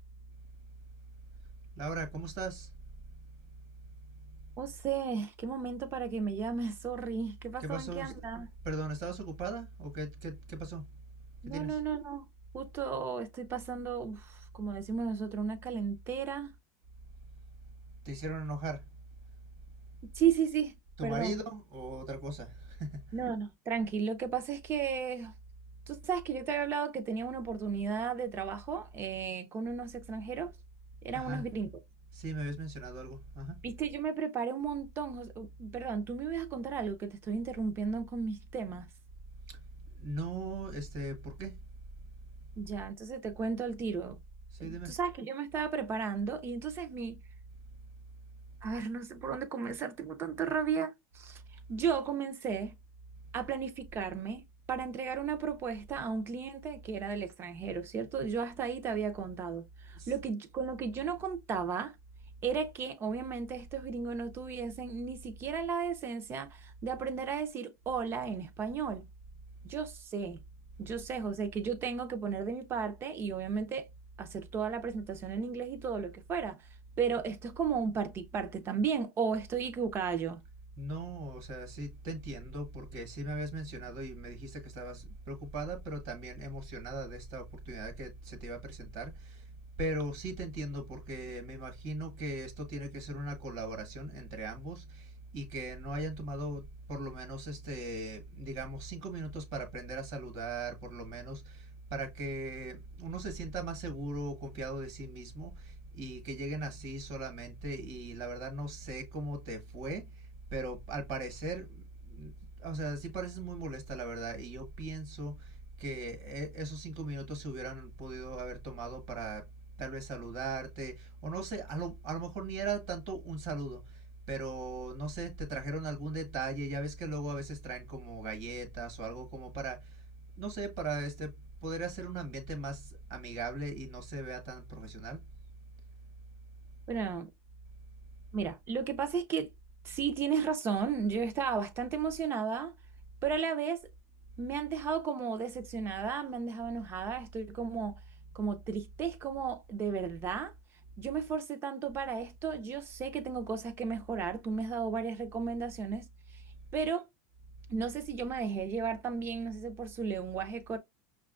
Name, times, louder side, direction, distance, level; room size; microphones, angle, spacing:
voice 1, 1.7-2.7 7.6-8.1 8.6-10.8 11.4-11.8 18.0-18.8 21.0-23.0 31.1-31.4 32.1-33.6 39.5-39.6 40.0-41.5 44.6-44.9 59.9-60.1 80.8-89.4 89.8-96.6 96.9-112.3 112.6-119.5 119.8-130.0 130.4-131.3 131.6-135.2, right 2 dB, 60° right, 1.2 m, -39 dB
voice 2, 4.6-8.5 11.4-12.3 12.5-16.5 20.1-20.7 21.0-21.4 23.1-25.3 25.9-30.5 31.0-31.7 33.6-38.9 42.6-44.2 44.6-47.2 48.6-51.4 51.7-52.7 53.3-61.9 62.4-69.1 69.6-70.4 70.8-73.9 74.2-76.6 77.0-80.4 136.9-137.3 138.3-139.5 139.8-142.7 143.2-143.8 144.4-148.0 148.3-150.5 151.0-156.1 156.3-156.4 156.7-157.0 157.7-160.8, right 6 dB, 25° right, 0.5 m, -34 dB
5.6 x 2.3 x 2.4 m
supercardioid pair, 145°, 9 cm